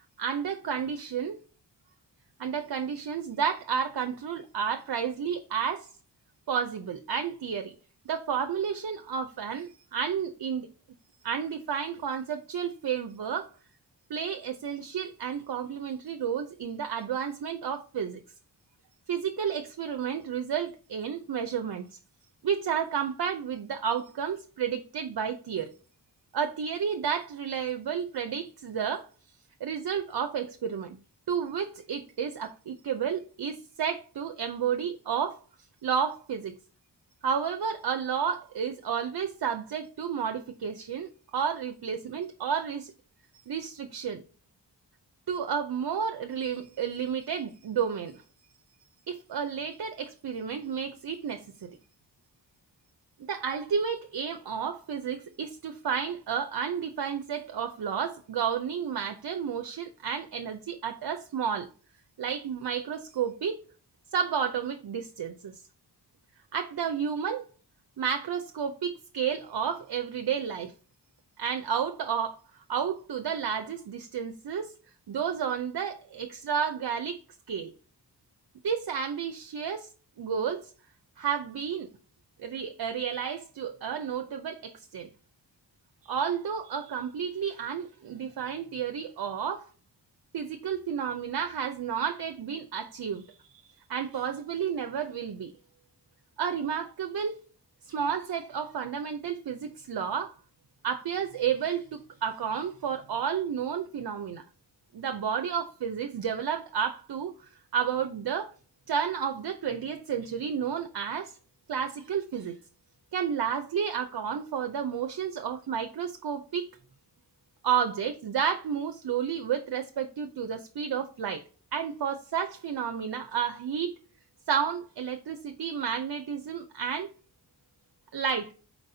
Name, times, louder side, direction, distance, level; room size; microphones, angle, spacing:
voice 1, 0.2-1.4 2.4-5.9 6.5-7.7 8.0-10.7 11.2-13.5 14.1-18.2 19.1-21.9 22.4-25.7 26.3-29.1 29.6-31.0 31.3-35.4 35.8-36.5 37.2-42.9 43.5-44.2 45.3-48.2 49.1-51.7 53.2-61.7 62.2-63.6 64.1-65.5 66.5-67.4 68.0-70.7 71.4-72.4 72.7-74.7 75.1-77.2 77.5-77.7 78.6-79.9 80.2-80.7 81.2-81.9 82.4-85.1 86.0-89.7 90.3-93.2 93.9-95.5 96.4-97.4 97.9-100.3 100.8-104.4 104.9-107.3 107.7-108.5 108.9-111.3 111.7-112.6 113.1-116.7 117.6-121.4 121.7-123.9 124.5-127.1 128.1-128.5, right 7 dB, 65° right, 0.6 m, -31 dB
4.5 x 4.0 x 2.7 m
wide cardioid pair, 75°, 41 cm